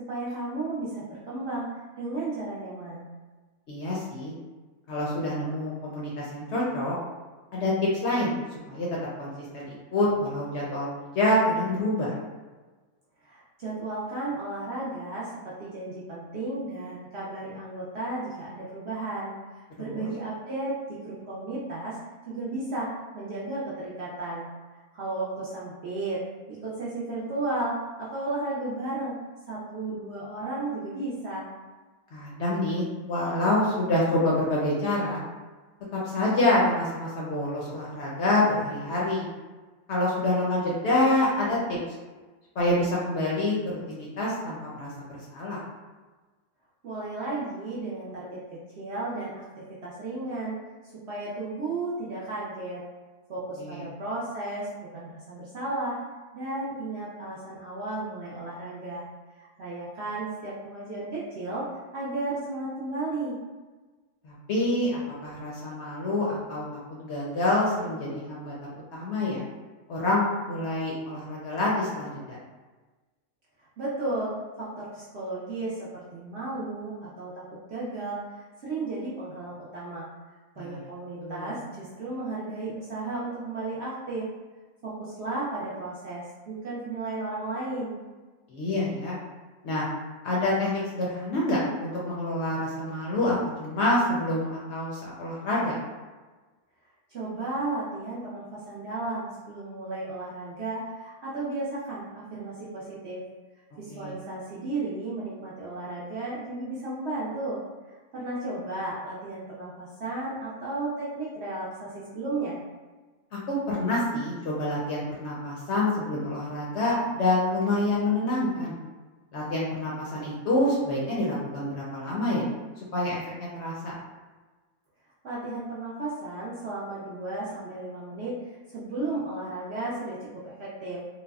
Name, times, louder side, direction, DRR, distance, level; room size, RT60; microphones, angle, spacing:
voice 1, 0.1-1.7 2.0-3.1 13.2-22.0 22.3-22.9 23.1-24.5 24.9-26.2 26.5-29.2 29.5-31.5 46.8-48.4 48.8-50.6 51.1-52.8 53.3-56.0 56.3-59.0 59.4-61.7 61.9-63.4 73.8-80.1 80.6-84.2 84.8-87.9 97.1-103.2 103.8-107.6 108.1-112.6 125.2-131.0, right 2 dB, 65° right, -7 dB, 0.7 m, -34 dB
voice 2, 3.7-4.3 4.9-6.9 7.5-10.9 11.1-12.1 19.8-20.1 32.1-35.2 35.9-39.3 39.9-41.8 42.6-43.6 43.9-44.9 45.3-45.6 53.6-53.8 64.2-69.4 69.9-72.4 80.6-80.8 81.2-81.5 88.5-89.2 89.6-89.9 90.2-95.8 103.9-104.1 113.5-118.8 119.3-122.5 122.8-123.9, left 1 dB, 65° left, -5 dB, 0.7 m, -27 dB
3.3 x 2.1 x 2.3 m, 1.3 s
omnidirectional pair, 1.5 m